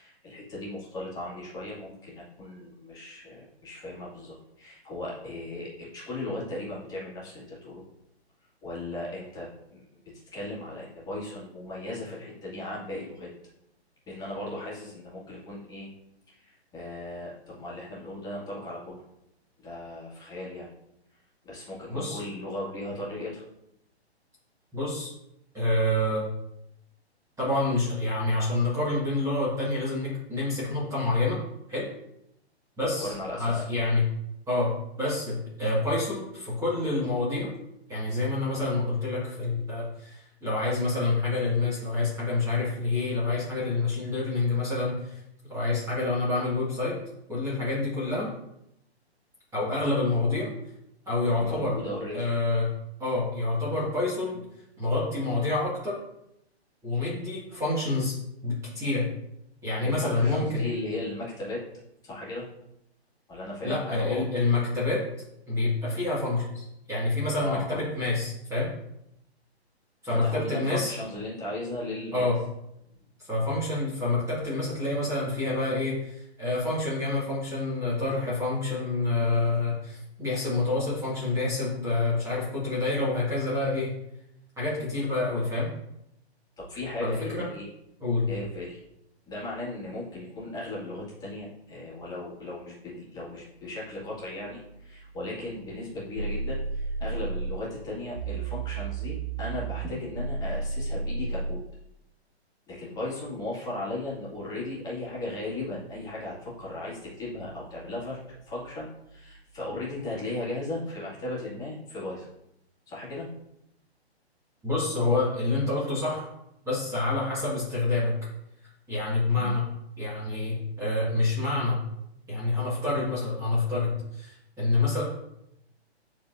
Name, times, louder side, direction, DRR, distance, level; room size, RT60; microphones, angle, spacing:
voice 1, 0.0-7.8 8.6-10.0 10.3-13.3 14.1-15.9 16.3-19.0 19.6-20.7 21.4-23.4 33.0-33.6 51.4-52.3 59.8-61.6 62.0-62.5 63.3-64.2 67.4-67.8 70.1-72.3 86.6-87.7 88.3-88.8 89.3-101.6 102.7-112.3 112.9-113.3 119.4-119.5, left 2 dB, 10° left, -7 dB, 2.1 m, -37 dB
voice 2, 21.9-22.2 24.7-25.1 25.5-26.3 27.4-31.4 31.7-31.9 32.8-34.0 34.5-37.5 37.9-45.2 45.5-46.9 47.3-48.3 49.5-50.5 51.0-51.8 52.1-52.7 53.0-54.4 54.8-56.0 56.8-58.1 58.4-59.1 59.6-60.6 63.6-65.0 65.5-68.7 70.0-70.9 72.1-72.4 73.2-83.9 84.5-85.7 87.0-87.5 88.0-88.3 114.6-116.3 116.6-118.1 118.9-119.7 120.0-121.8 122.3-125.0, left 2 dB, 10° right, -8 dB, 1.8 m, -27 dB
sound 1, 96.2-97.6 98.2-101.6, right 4 dB, 90° right, 1.0 m, -32 dB
10.0 x 4.3 x 2.6 m, 0.82 s
hypercardioid pair, 140°, 33 cm